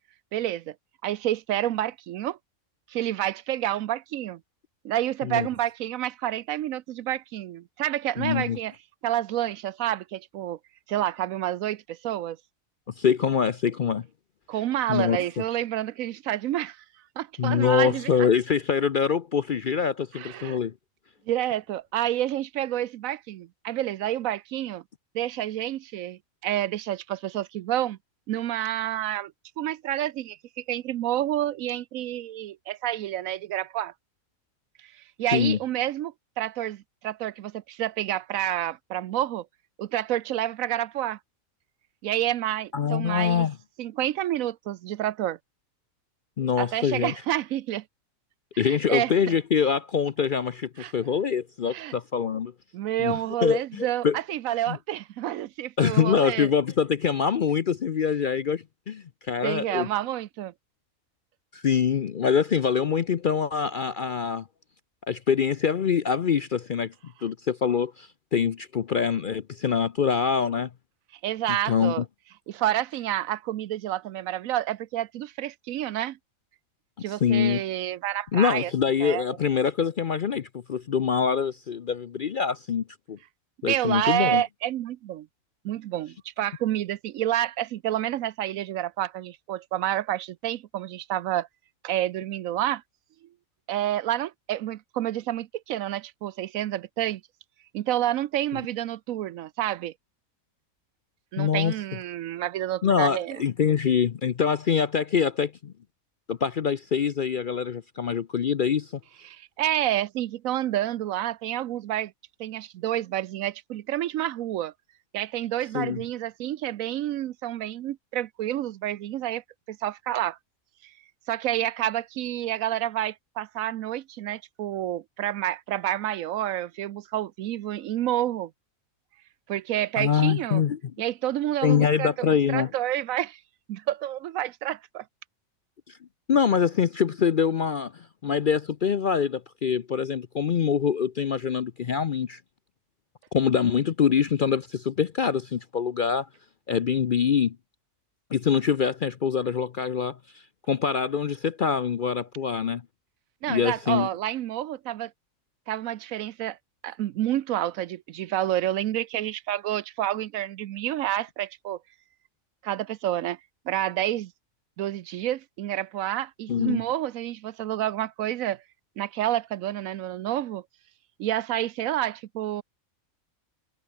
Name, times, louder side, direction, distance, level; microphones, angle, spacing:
voice 1, 0.3-0.7 1.0-2.4 2.9-4.4 4.8-8.7 9.0-10.6 10.9-12.4 14.5-16.8 17.2-18.3 20.1-20.6 21.3-24.8 25.1-28.0 28.3-29.3 29.6-33.9 35.2-39.5 39.8-41.2 42.0-43.5 43.8-45.4 46.6-47.8 48.6-49.3 50.8-50.9 51.7-51.9 52.7-56.5 59.4-60.5 71.2-72.0 72.5-76.2 77.0-78.7 79.0-79.2 83.6-85.3 85.6-91.5 91.8-92.8 93.7-97.2 97.7-99.9 101.3-103.4 109.2-112.1 112.4-114.7 115.1-119.4 119.7-120.4 120.8-120.9 121.3-128.5 129.5-130.6 131.0-133.4 133.7-135.0 153.4-155.1 155.7-156.6 156.8-161.8 162.6-163.4 163.7-164.3 164.8-168.6 169.0-170.6 171.2-172.6, right 13 dB, 75° right, 1.0 m, -29 dB
voice 2, 8.2-8.6 13.0-14.1 14.9-15.2 17.4-20.7 35.3-35.6 42.7-43.6 46.4-47.1 48.6-52.5 53.0-54.2 54.7-54.8 55.8-59.9 61.5-64.4 65.1-66.9 67.2-70.7 71.7-72.0 77.2-77.6 78.3-83.2 83.6-84.4 101.4-101.7 102.8-105.7 106.3-108.9 115.7-116.0 130.0-130.8 131.6-132.7 136.3-142.4 143.3-146.3 146.7-147.6 148.3-150.2 150.7-152.8 153.5-154.1 166.5-166.8, left 7 dB, 50° left, 0.6 m, -24 dB
omnidirectional pair, 1.5 m